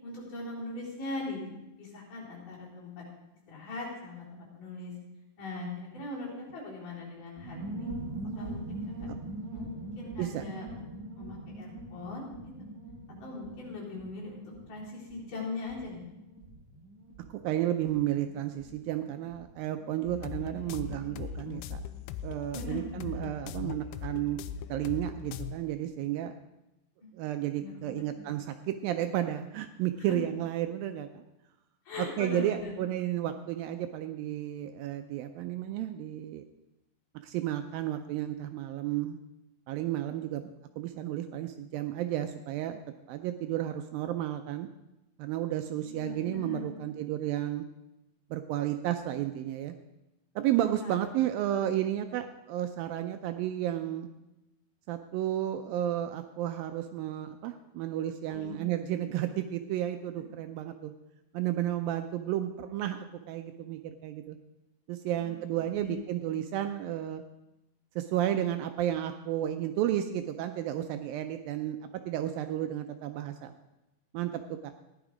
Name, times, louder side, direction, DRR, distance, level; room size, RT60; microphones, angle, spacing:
voice 1, 0.0-3.0 3.5-4.9 5.4-7.9 8.4-9.1 9.5-10.8 11.2-12.5 13.2-16.0 20.4-21.0 22.5-23.3 27.0-27.1 27.6-28.3 31.9-32.7 45.8-46.7 50.5-51.0 58.3-58.5 59.0-59.1 65.1-66.0, left 2 dB, 55° left, -6 dB, 5.5 m, -41 dB
sound 1, 7.4-23.7 23.9-24.0 24.2-24.6, right 2 dB, 45° right, 1.5 m, -43 dB
voice 2, 17.3-21.8 22.2-24.4 24.7-26.3 27.1-31.2 32.0-36.4 37.2-39.2 39.7-40.5 40.8-42.8 43.1-44.7 45.2-47.7 48.3-49.7 50.4-54.1 54.9-60.9 61.3-64.4 64.9-67.2 68.0-71.8 72.1-73.6 74.1-74.7, right 12 dB, 80° right, 8 dB, 2.2 m, -32 dB
sound 2, 20.1-25.5, left 8 dB, 85° left, 2.5 m, -40 dB
15.5 x 10.5 x 5.0 m, 0.94 s
omnidirectional pair, 4.4 m